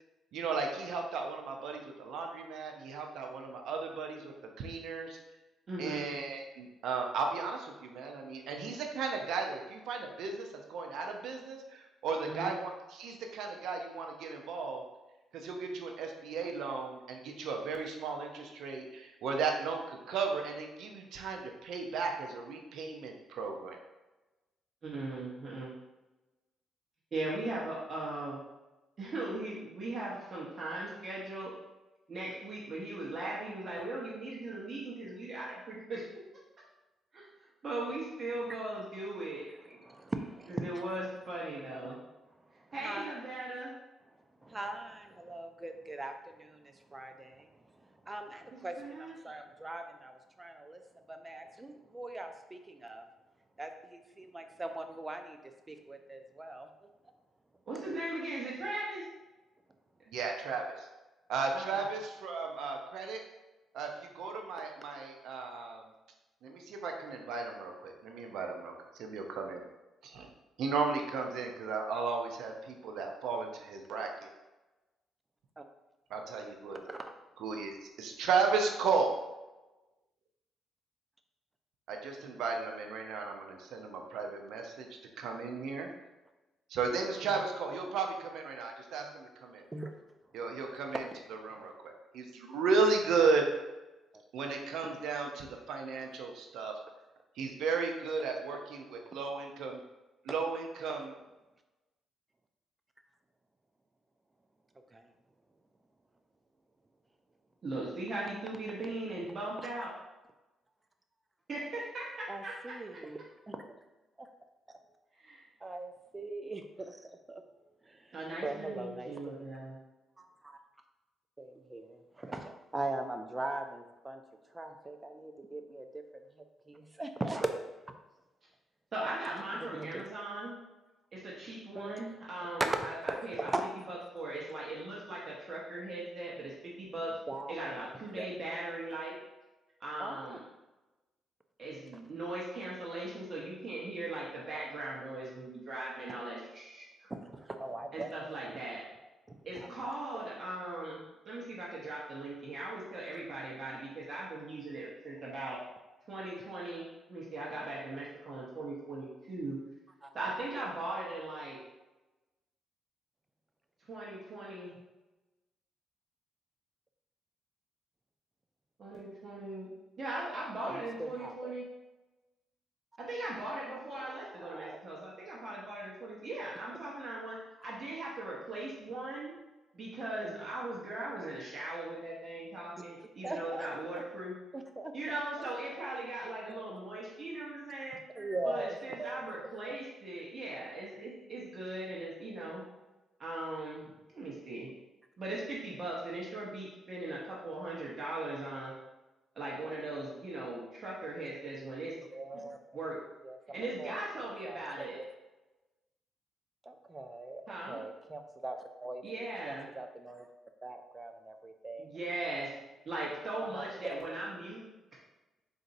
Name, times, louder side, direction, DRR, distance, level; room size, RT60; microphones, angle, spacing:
voice 1, 0.3-5.2 5.8-14.8 15.3-23.8 60.1-60.9 61.3-63.2 63.7-63.9 64.1-65.8 66.4-68.7 69.0-69.6 70.0-70.3 70.6-74.3 76.1-76.8 77.4-79.1 81.9-84.9 85.2-85.9 86.7-89.6 90.3-91.0 91.4-93.5 94.3-96.8 97.4-99.8 100.2-101.1, right 4 dB, 80° right, 3 dB, 0.5 m, -34 dB
voice 2, 5.7-6.0 12.3-12.5 24.8-25.7 27.1-28.4 29.0-31.5 32.1-36.0 37.1-37.2 37.6-39.8 40.5-42.0 42.7-43.7 48.5-49.2 57.7-59.0 61.5-61.9 107.6-109.9 111.5-113.0 115.2-115.4 118.1-119.8 128.9-130.6 131.1-133.5 133.9-137.2 137.5-139.1 139.8-140.4 141.6-147.1 147.9-148.8 149.5-155.6 156.1-159.6 160.1-161.6 163.9-164.7 168.8-169.7 170.0-171.7 173.0-179.3 179.7-184.3 184.9-188.0 188.5-192.6 193.2-193.8 194.1-194.7 195.2-198.7 199.4-201.9 202.7-203.0 203.5-205.0 207.5-207.8 209.0-209.7 211.8-212.6 212.9-214.6, right 2 dB, 45° right, -5 dB, 0.8 m, -39 dB
voice 3, 39.8-40.9 42.5-43.1 44.4-53.1 53.6-55.4 55.7-56.7 75.6-75.7 76.9-77.2 87.2-87.4 89.7-90.2 90.9-91.0 91.3-91.7 100.3-100.4 104.9-105.1 112.3-113.2 113.5-113.6 114.2-114.3 115.6-117.4 117.8-119.5 120.2-120.6 121.4-124.2 124.5-126.0 126.3-127.7 129.6-130.0 131.7-132.0 132.6-133.7 137.3-137.5 138.1-138.3 140.0-140.4 147.1-148.4 149.3-149.9 160.0-160.1 170.7-171.5 173.9-174.8 180.2-180.4 183.0-183.7 184.5-184.9 188.2-189.8 199.6-199.7 202.0-202.6 203.2-203.4 203.8-203.9 204.4-205.0 206.6-207.4 207.7-209.0 209.4-210.3 210.6-212.4 213.4-213.9, right 2 dB, 20° right, 6 dB, 0.4 m, -41 dB
4.0 x 2.6 x 2.6 m, 1.1 s
cardioid pair, 90°, 0 cm